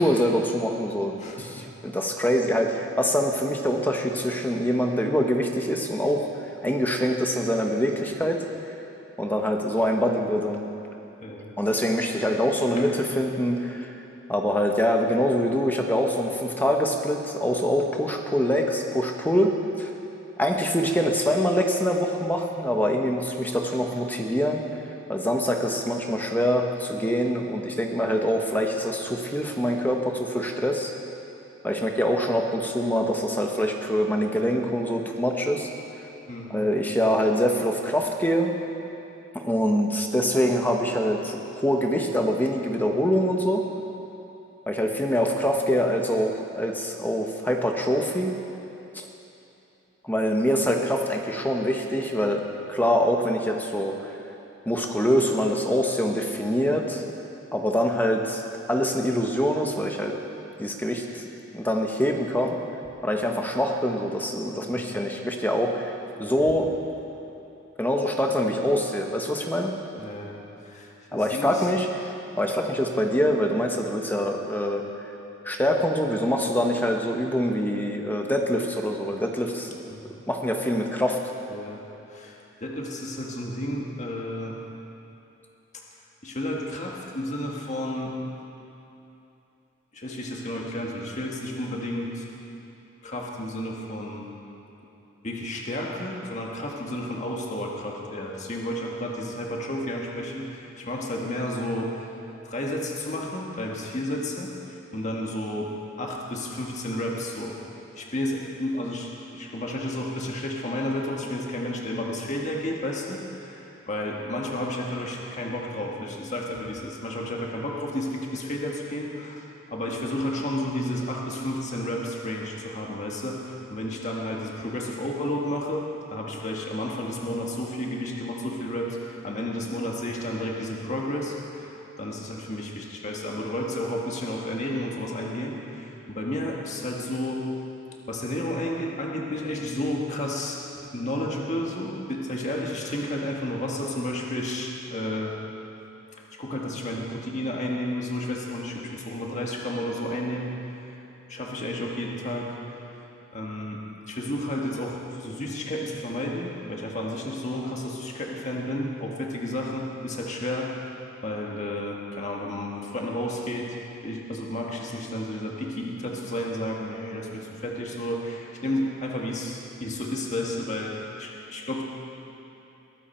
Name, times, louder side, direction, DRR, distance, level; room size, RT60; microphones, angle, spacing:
voice 1, 0.0-6.3 6.6-8.4 9.2-10.6 11.6-13.9 14.3-19.5 19.8-19.9 20.4-24.6 25.1-30.9 31.6-35.7 36.5-38.5 39.4-43.6 44.7-48.3 48.9-49.1 50.0-52.4 52.7-54.1 54.7-57.0 57.5-58.4 58.7-60.1 60.6-61.2 61.5-62.6 63.0-66.6 67.8-69.7 71.1-74.8 75.4-79.8 80.3-81.2, equal, 10° left, 2 dB, 1.1 m, -24 dB
voice 2, 1.2-1.7 11.2-11.5 12.7-12.9 36.3-36.5 64.7-64.9 66.2-66.5 70.0-71.7 79.9-80.0 81.5-81.8 82.1-84.6 86.2-88.2 89.9-92.2 93.0-94.3 95.2-102.1 102.5-107.6 108.0-137.5 138.1-140.6 140.9-145.4 146.1-151.0 151.3-152.8 153.3-153.8 154.1-160.9 161.2-163.8 164.0-171.8, left 1 dB, 35° left, -1 dB, 1.6 m, -32 dB
22.0 x 14.0 x 4.5 m, 2.9 s
head